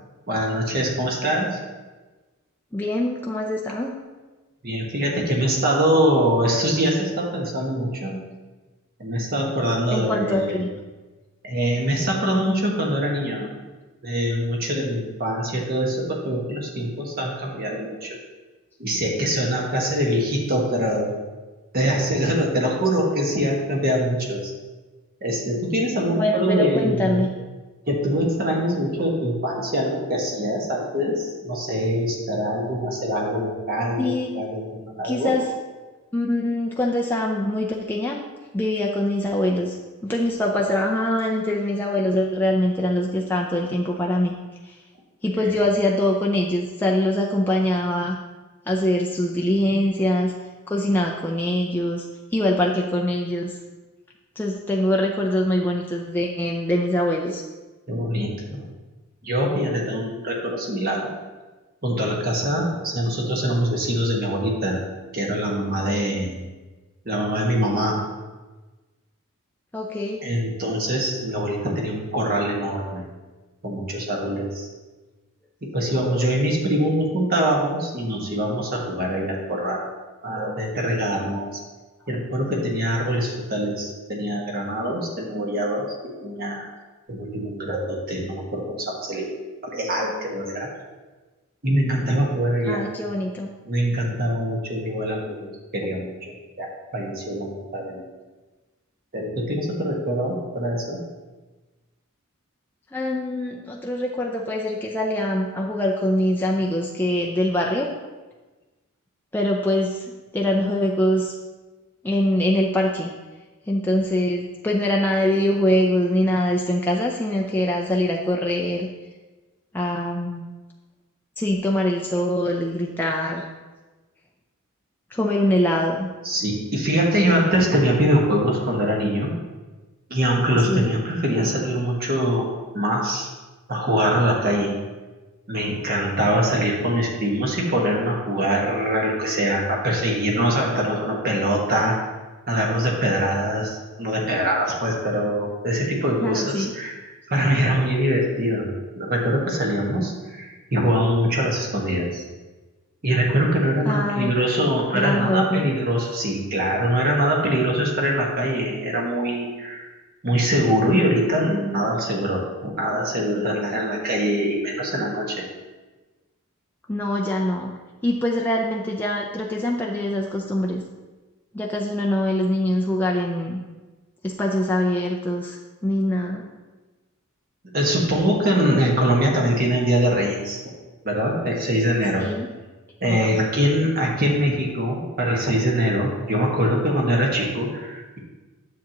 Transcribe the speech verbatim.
Buenas noches, ¿cómo estás? Bien, ¿cómo has estado? Bien, fíjate que me he estado, estos días he estado pensando mucho, me he estado acordando ¿En cuanto a qué? de, eh, me he estado acordando mucho cuando era niño, de mucho de mi infancia y todo eso, porque veo que los tiempos han cambiado mucho. Y sé que suena a frase de viejito, pero te aseguro, te lo juro que sí han cambiado muchos. Este, ¿tú tienes algún Bueno, recuerdo pero de cuéntame. que tú extrañas mucho de tu infancia, algo que hacías antes? No sé, visitar algo, hacer algo en la calle, jugar Sí, algo, quizás algo. mm, cuando estaba muy pequeña vivía con mis abuelos. Pues mis papás trabajaban, entonces mis abuelos realmente eran los que estaban todo el tiempo para mí. Y pues yo hacía todo con ellos, o sea, los acompañaba a hacer sus diligencias, cocinaba con ellos, iba al parque con ellos. Entonces tengo recuerdos muy bonitos de, de mis abuelos. Qué bonito. Yo, fíjate, tengo un recuerdo similar. Junto a la casa, o sea, nosotros éramos vecinos de mi abuelita, que era la mamá de, la mamá de mi mamá. Ok. Entonces, mi abuelita tenía un corral enorme, con muchos árboles. Y pues íbamos, yo y mis primos nos juntábamos y nos íbamos a jugar ahí al corral, a de que regalábamos. Y recuerdo que tenía árboles frutales, tenía granados, tenía guayabas y tenía como que un grandote, no me acuerdo cómo se llama, se le real, creo que era. Y me encantaba jugar Ay, allá, qué bonito. me encantaba mucho, mi abuela me quería mucho, ya falleció lamentablemente. ¿Pero tú tienes otro recuerdo para eso? Am, otro recuerdo puede ser que salía a jugar con mis amigos que del barrio, pero pues eran juegos en, en el parque. Entonces, pues no era nada de videojuegos ni nada de esto en casa, sino que era salir a correr, a sí, tomar el sol, gritar, comer un helado. Sí, y fíjate, yo antes tenía videojuegos cuando era niño, y aunque los tenía, Sí, prefería salir mucho más a jugar a la calle. Me encantaba salir con mis primos y ponernos a jugar a lo que sea, a perseguirnos, a aventarnos una pelota, a darnos de pedradas, no de pedradas pues, pero ese tipo de ah, cosas. sí. Para mí era muy divertido. Recuerdo que salíamos y jugábamos mucho a las escondidas. Y recuerdo que no era nada Ay, peligroso, no era gran nada juego. peligroso, sí, claro, no era nada peligroso estar en la calle, era muy, muy seguro y ahorita nada seguro, nada seguro andar en la calle y menos en la noche. No, ya no. Y pues realmente ya creo que se han perdido esas costumbres. Ya casi uno no ve a los niños jugar en espacios abiertos ni nada. Eh, Supongo que en, en Colombia también tienen Día de Reyes, ¿verdad? El seis de enero. Sí, Eh, claro. aquí, en, aquí en México, para el seis de enero, yo me acuerdo que cuando era chico,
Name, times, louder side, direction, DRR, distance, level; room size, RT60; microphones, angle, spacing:
voice 1, 0.3-1.6 4.6-8.2 9.0-10.6 11.4-13.5 14.0-18.2 18.8-21.1 21.7-24.5 25.2-27.3 27.9-35.3 45.3-45.5 49.7-49.8 57.9-58.7 59.2-61.1 61.8-64.8 65.1-66.4 67.0-68.0 70.2-73.0 73.6-74.7 75.6-79.8 80.2-81.5 82.1-85.8 86.2-86.6 87.1-89.3 89.7-90.7 91.6-92.8 93.7-96.7 96.9-98.0 99.1-101.0 126.2-129.3 130.1-132.5 132.7-133.3 133.7-134.7 135.5-142.0 142.5-146.9 147.3-152.2 153.0-159.9 160.2-165.4 177.7-180.6 181.0-182.2 183.0-188.2, equal, 45° right, -1 dB, 1.5 m, -23 dB
voice 2, 2.7-3.9 9.9-10.7 26.1-27.3 34.0-34.3 35.0-35.4 36.1-38.2 38.5-39.8 40.0-44.3 44.6-44.8 45.2-48.2 48.7-50.3 50.7-52.1 52.3-53.5 54.4-57.4 69.7-70.2 86.2-86.3 92.6-93.5 102.9-107.9 109.3-110.1 110.3-111.3 112.0-113.1 113.7-118.9 119.7-120.5 121.4-123.4 125.1-126.1 130.7-130.9 146.2-146.7 153.8-154.3 154.9-155.6 166.9-167.7 168.0-170.8 171.5-173.6 174.2-175.6 175.8-176.5 182.2-182.5 183.2-183.3, left 1 dB, 10° left, -2 dB, 0.5 m, -23 dB
9.8 x 7.3 x 3.0 m, 1.2 s
head